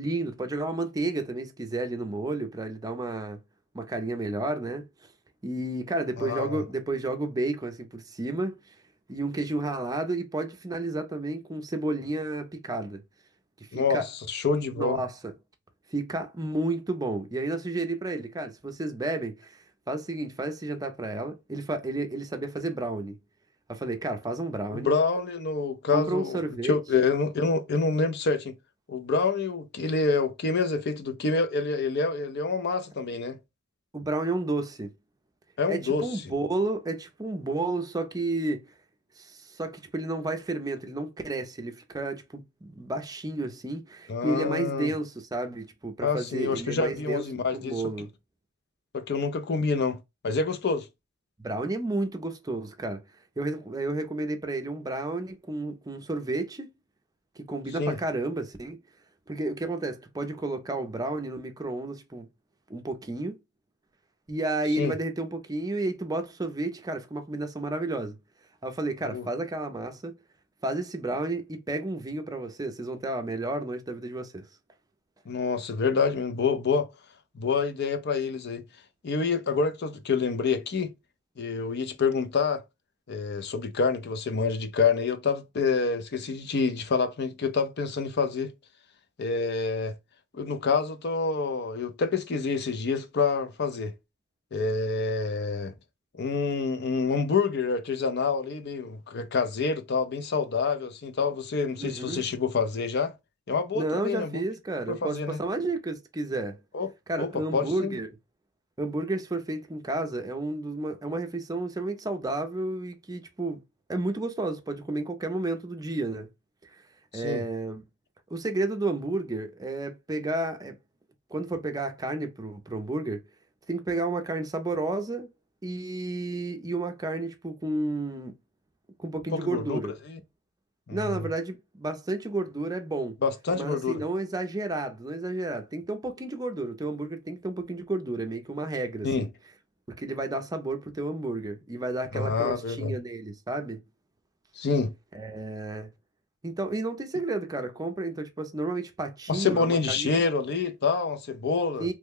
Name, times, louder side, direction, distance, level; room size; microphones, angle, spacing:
voice 1, 0.0-3.4 3.7-4.9 5.4-8.6 9.1-13.0 13.7-14.1 14.7-15.3 15.9-23.2 23.7-24.9 25.9-26.8 33.9-34.9 35.7-38.6 39.2-48.1 51.4-53.0 53.4-56.7 57.4-58.8 59.3-62.3 62.7-63.4 64.3-68.2 68.6-70.1 70.6-74.4 101.8-102.3 103.7-106.6 107.1-108.1 108.8-113.6 113.9-116.3 116.6-116.7 117.1-117.8 118.3-120.8 121.3-123.2 123.7-125.3 125.6-128.3 129.0-129.9 130.9-133.2 133.6-139.3 139.9-143.8 145.1-145.9 146.4-150.1 151.8-151.9, right 2 dB, 20° right, 0.5 m, -31 dB
voice 2, 6.2-6.6 13.7-15.0 24.7-28.5 28.9-33.4 35.6-36.2 44.1-44.9 46.0-47.8 48.9-50.9 57.8-58.0 64.8-64.9 69.0-69.3 75.3-76.9 77.3-78.6 79.0-80.9 81.4-82.6 83.1-88.5 89.2-89.9 90.3-93.9 94.5-95.7 96.1-103.1 103.5-104.4 104.9-105.4 106.7-106.9 107.2-107.9 117.1-117.4 129.3-129.8 130.1-130.2 130.9-131.2 133.2-134.0 139.0-139.3 142.1-142.9 144.6-144.9 149.3-151.9, left 4 dB, 55° left, 0.5 m, -27 dB
3.1 x 2.2 x 3.4 m
head